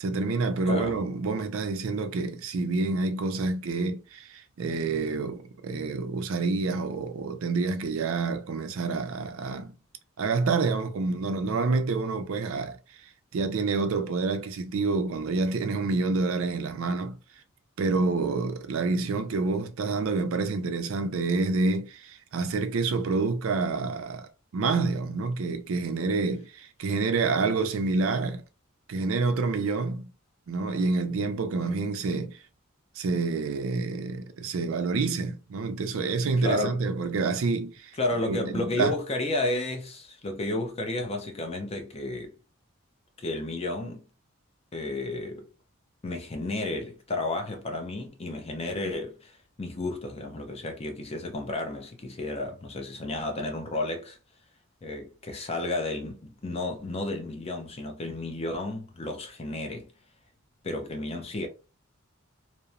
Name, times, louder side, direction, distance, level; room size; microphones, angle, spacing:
voice 1, 0.0-9.7 10.2-17.2 17.8-28.4 28.9-30.1 30.5-32.4 33.0-38.0 38.3-38.9, right 3 dB, 80° right, 0.4 m, -28 dB
voice 2, 0.7-1.0 36.4-36.8 38.0-42.3 43.2-44.0 44.7-45.5 46.0-54.2 54.8-59.9 60.6-61.5, left 2 dB, 30° left, 0.5 m, -32 dB
2.8 x 2.0 x 2.4 m
head